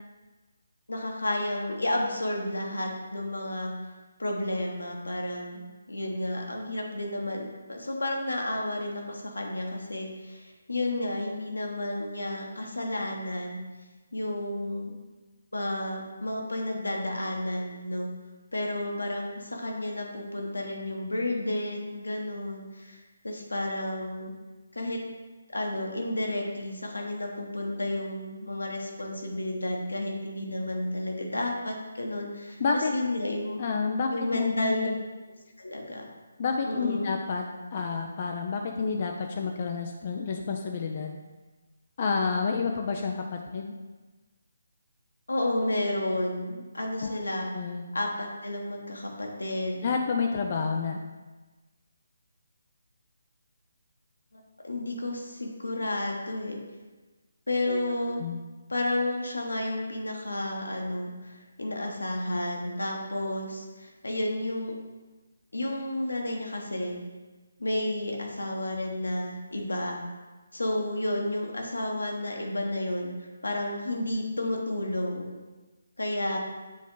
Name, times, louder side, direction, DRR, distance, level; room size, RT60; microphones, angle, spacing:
voice 1, 0.9-3.7 4.2-13.6 14.1-14.9 15.5-18.1 18.5-24.3 24.7-25.0 25.5-33.6 34.1-34.9 35.6-36.1 36.7-37.1 45.3-47.5 47.9-49.9 54.3-56.6 57.5-58.2 58.7-64.7 65.5-67.0 67.6-70.0 70.5-75.3 76.0-76.4, left 1 dB, 85° left, 0 dB, 1.3 m, -31 dB
voice 2, 32.6-32.9 33.6-35.0 36.4-37.5 37.7-41.2 42.0-43.7 47.0-47.2 47.5-47.9 49.8-51.0 57.7-58.4, left 5 dB, 40° left, 2 dB, 0.5 m, -29 dB
7.6 x 3.6 x 3.8 m, 1.2 s
figure-of-eight pair, 150°, 0 cm